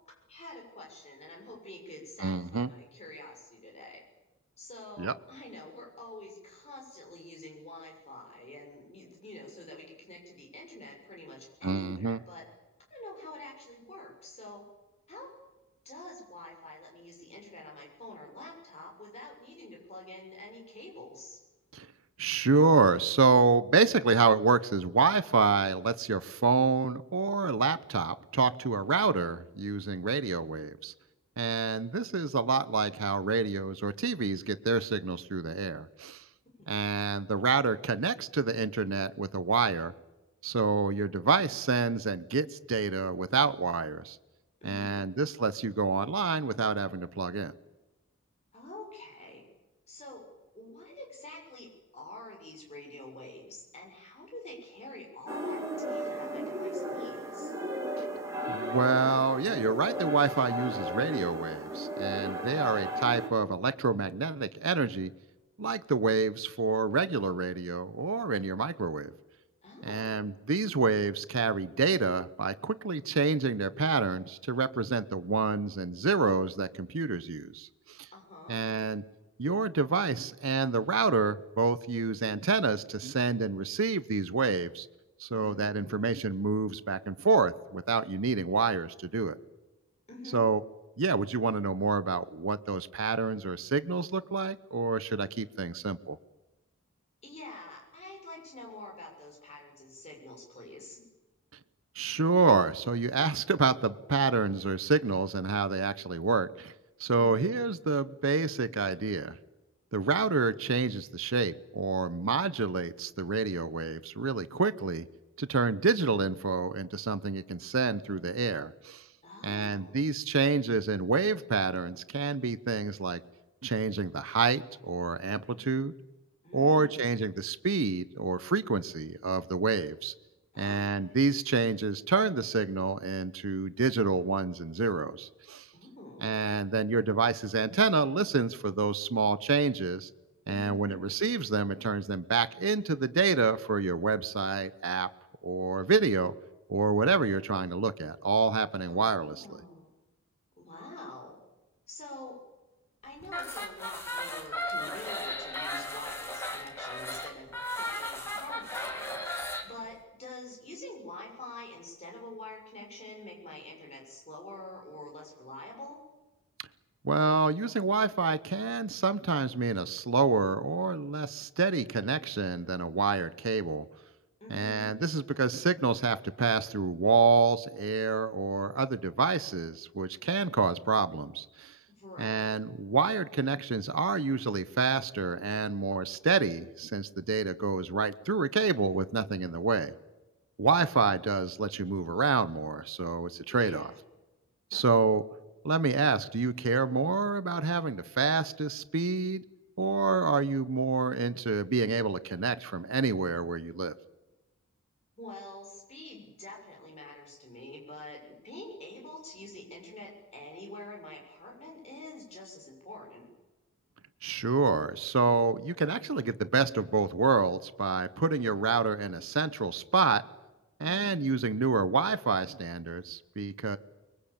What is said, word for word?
Had a question, and I'm hoping you could satisfy Mhm. my curiosity today. So, Yep. I know we're always constantly using Wi Fi and, y- you know, so that we could connect to the internet pretty much anywhere, Mhm. but I don't know how it actually works. So, how does Wi Fi let me use the internet on my phone or laptop without needing to plug in any cables? Sure. So basically, how it works is Wi Fi lets your phone or laptop talk to a router using radio waves. And this is a lot like how radios or T Vs get their signals through the air. And the router connects to the internet with a wire. So your device sends and gets data without wires. Mm-hmm. And this lets you go online without having to plug in. Okay. So, what exactly are these radio waves and how do they carry all that data that my device needs? Well, yeah, you're right that Wi Fi uses radio waves, and they are a type of electromagnetic energy like the waves for regular radio or in your microwave. Oh, And these waves carry data by quickly changing their patterns to represent the ones and zeros that computers use. uh huh. And your device and the router both use antennas to send and receive these waves so that information moves back and forth without you needing wires to do it. Mm-hmm. So, yeah, would you want to know more about what those patterns or signals look like, or should I keep things simple? Yeah, I'd like to know more about those patterns and signals, please. Sure. So you asked about the patterns or signals and how they actually work. So Mm-hmm. here's the basic idea. The router changes the shape or modulates the radio waves really quickly to turn digital info into something it can send through the air. And Oh, these changes in wave patterns can be things like changing the height or amplitude, or mm, changing the speed or frequency of the waves. And okay. these changes turn the signal into digital ones and zeros. Mm, And then your device's antenna listens for those small changes. And when mm-hmm. it receives them, it turns them back into the data for your website, app, or video, or whatever you're trying to look at, all happening wirelessly. Oh, wow. So, I know it's a lot more convenient to use wireless connections than plugging in hardwire, but does using Wi Fi instead of a wired connection make my internet slower or less reliable? Well, using Wi Fi can sometimes mean a slower or less steady connection than a wired cable. Mm-hmm. And this is because signals have to pass through walls, air, or other devices, which can cause problems. Right. And wired connections are usually faster and more steady since the data goes right through a cable with nothing in the way. Wi Fi does let you move around more, so it's a trade Yeah. off. Uh-huh. So let me ask, do you care more about having the fastest speed, or are you more into being able to connect from anywhere where you live? Well, speed definitely matters to me, but being able to use the internet anywhere in my apartment is just as important. Sure. So you can actually get the best of both worlds by putting your router in a central spot and using newer Wi Fi standards because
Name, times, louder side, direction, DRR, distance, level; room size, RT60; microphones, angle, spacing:
voice 1, 0.3-4.0 4.6-12.4 12.9-14.6 15.1-15.4 15.9-21.4 44.6-45.0 48.5-49.4 49.9-50.3 50.5-57.5 62.4-62.8 69.6-70.3 78.1-78.6 85.3-86.1 90.1-90.4 97.2-101.0 107.2-107.5 119.2-119.9 125.5-125.7 126.4-127.0 130.5-131.2 135.7-136.4 140.5-141.0 148.9-149.9 150.6-151.4 151.9-152.4 153.0-157.5 157.8-159.2 159.6-166.0 174.4-174.9 181.9-182.4 190.7-190.9 193.5-193.9 194.7-194.8 205.2-213.3 220.8-221.1, left 2 dB, 30° left, 1 dB, 7.0 m, -46 dB
voice 2, 2.2-2.7 5.0-5.1 11.6-12.2 21.7-21.9 22.2-30.9 31.4-36.2 36.7-39.9 40.4-44.2 44.6-47.5 58.5-65.1 65.6-69.1 69.8-77.7 78.5-79.0 79.4-84.9 85.2-89.4 90.3-90.6 91.0-96.2 102.0-106.7 107.0-109.4 109.9-115.1 115.4-119.0 119.4-123.2 123.6-125.9 126.5-130.1 130.6-135.6 136.2-140.1 140.5-145.1 145.4-146.3 146.7-149.4 167.0-173.8 174.5-181.7 182.2-189.9 190.6-193.9 194.7-195.2 195.6-199.4 199.8-203.9 214.2-220.2 220.8-223.8, right 4 dB, 85° right, 16 dB, 0.9 m, -28 dB
sound 1, 55.3-63.3, right 1 dB, 15° right, 2.7 m, -35 dB
sound 2, 153.2-159.7, left 1 dB, 10° left, 2.5 m, -36 dB
24.0 x 22.5 x 8.7 m, 1.1 s
head